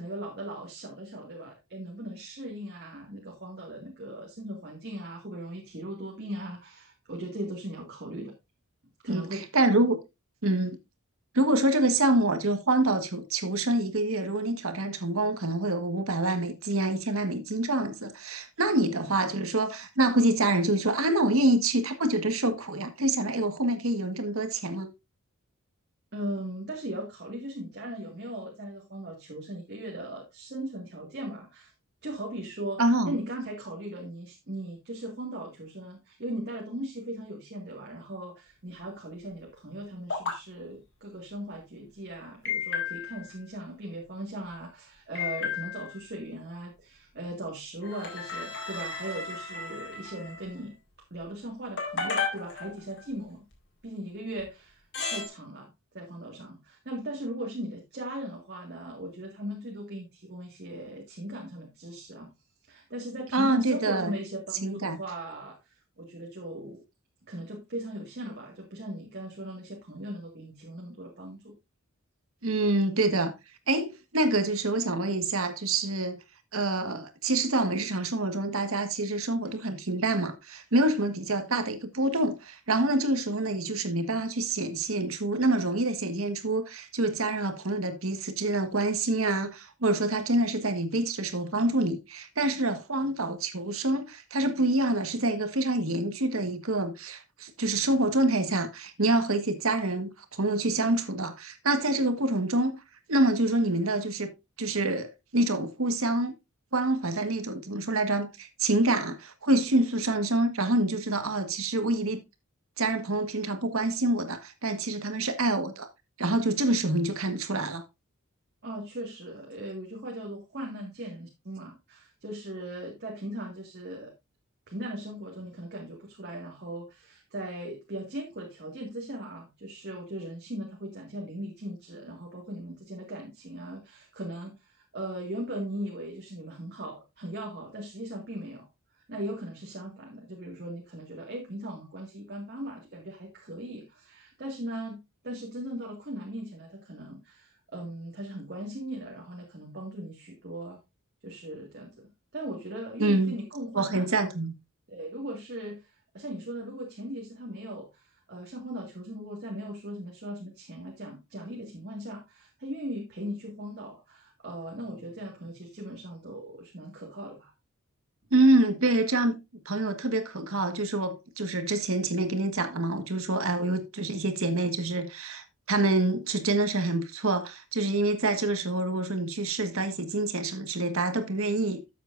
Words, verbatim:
那个老的老，小的小，对吧？哎，能不能适应啊？那个荒岛的那个生存环境啊，会不会容易体弱多病啊？我觉得这些都是你要考虑的，可能会。但如果嗯，如果说这个项目就是荒岛求求生一个月，如果你挑战成功，可能会有五百万美金啊，一千万美金这样子。那你的话就是说，那估计家人就会说啊，那我愿意去，他不觉得受苦呀，他就想着，哎，我后面可以赢这么多钱吗？嗯，但是也要考虑，就是你家人有没有在那个荒岛求生一个月的生存条件吧。就好比说，那你哦，刚才考虑了，你你就是荒岛求生，因为你带的东西非常有限，对吧？然后你还要考虑一下你的朋友，他们是不是各个身怀绝技啊？比如说可以看星象、辨别方向啊，呃，可能找出水源啊，呃，找食物啊这些，对吧？还有就是一些能跟你聊得上话的朋友，对吧？排解一下寂寞嘛。毕竟一个月太长了，在荒岛上。那么，但是如果是你的家人的话呢，我觉得他们最多给你提供一些情感上的支持啊，但是在平啊，常生活中的对的，一些帮助的情感。话，我觉得就可能就非常有限了吧，就不像你刚才说的那些朋友能够给你提供那么多的帮助。嗯，对的。哎，那个就是我想问一下，就是呃，其实，在我们日常生活中，大家其实生活都很平淡嘛，没有什么比较大的一个波动。然后呢，这个时候呢，也就是没办法去显现出那么容易的显现出，就是家人和朋友的彼此之间的关心啊，或者说他真的是在你危急的时候帮助你。但是荒岛求生它是不一样的，是在一个非常严峻的一个就是生活状态下，你要和一些家人朋友去相处的。那在这个过程中，那么就是说你们的就是就是那种互相关怀的那种怎么说来着，情感啊会迅速上升，然后你就知道哦，其实我以为家人朋友平常不关心我的，但其实他们是爱我的，然后就这个时候你就看得出来了。啊，确实，呃，有句话叫做"患难见人心"嘛，就是在平常就是平淡的生活中，你可能感觉不出来，然后在比较艰苦的条件之下啊，就是我觉得人性呢，它会展现淋漓尽致，然后包括你们之间的感情啊，可能呃原本你以为就是你们很好很要好，但实际上并没有。那也有可能是相反的，就比如说你可能觉得，哎，平常我们关系一般般吧，就感觉还可以，但是呢，但是真正到了困难面前呢，他可能。嗯，他是很关心你的，然后呢，可能帮助你许多，就是这样子。但我觉得愿意跟嗯，你共我很患难的，赞同。对，如果是像你说的，如果前提是他没有，呃，像荒岛求生，如果在没有说什么收到什么钱啊奖奖励的情况下，他愿意陪你去荒岛，呃，那我觉得这样的朋友其实基本上都是蛮可靠的吧。嗯，对，这样朋友特别可靠。就是我就是之前前面跟你讲了嘛，我就说，哎，我有就是一些姐妹，就是她们是真的是很不错。就是因为在这个时候，如果说你去涉及到一些金钱什么之类，大家都不愿意。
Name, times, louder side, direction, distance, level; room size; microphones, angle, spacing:
voice 1, 0.0-8.3 9.0-9.5 26.1-31.7 32.0-50.8 51.1-53.4 53.8-62.3 62.6-66.8 67.3-71.5 118.6-124.1 124.7-138.7 139.1-145.0 145.2-150.8 151.2-154.3 154.9-167.5, right 1 dB, 50° right, 2.0 m, -38 dB
voice 2, 9.1-10.0 10.4-10.8 11.3-24.9 32.8-33.1 63.3-64.1 64.6-65.0 72.4-73.3 73.7-76.2 76.5-102.8 103.1-104.3 104.6-106.3 106.7-112.2 112.8-115.9 116.2-117.8 153.0-153.3 153.7-154.5 168.3-169.4 169.6-181.8, right 2 dB, 70° right, 1.6 m, -26 dB
sound 1, 40.1-40.3 42.4-43.3 45.1-46.0 47.8-50.5 51.8-53.0 54.4-54.5 54.9-55.3, left 5 dB, 55° left, 4.3 m, -33 dB
13.0 x 7.8 x 2.6 m
head